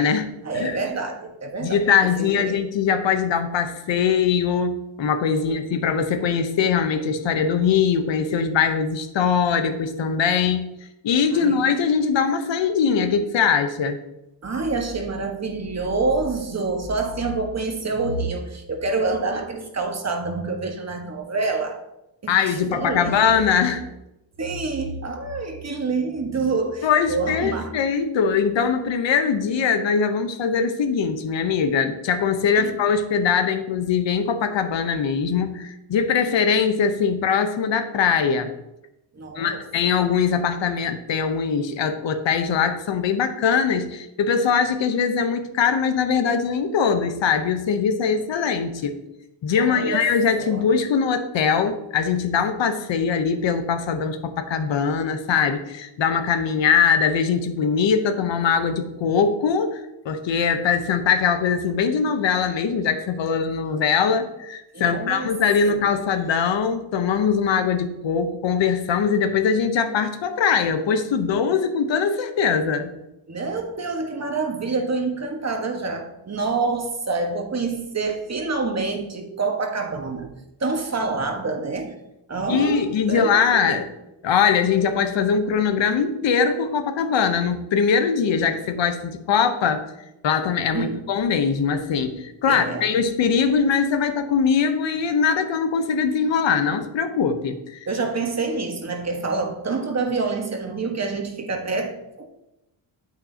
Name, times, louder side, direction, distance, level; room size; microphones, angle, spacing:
voice 1, 0.4-1.8 2.2-2.6 5.4-5.6 11.3-11.6 14.4-21.8 22.2-23.4 24.4-27.8 32.6-32.7 39.1-39.6 49.6-50.0 50.4-50.6 64.7-65.3 65.6-65.7 73.3-80.3 80.6-81.9 82.3-82.8 83.1-83.8 90.7-91.0 92.5-92.9 97.9-102.2, right 3 dB, 30° right, 1.4 m, -27 dB
voice 2, 1.6-10.7 11.0-14.0 22.3-23.8 26.8-38.5 39.4-48.9 49.4-72.9 82.5-83.9 84.2-89.9 90.2-97.8, left 6 dB, 65° left, 0.9 m, -22 dB
9.0 x 8.2 x 2.8 m
cardioid pair, 95°, 49 cm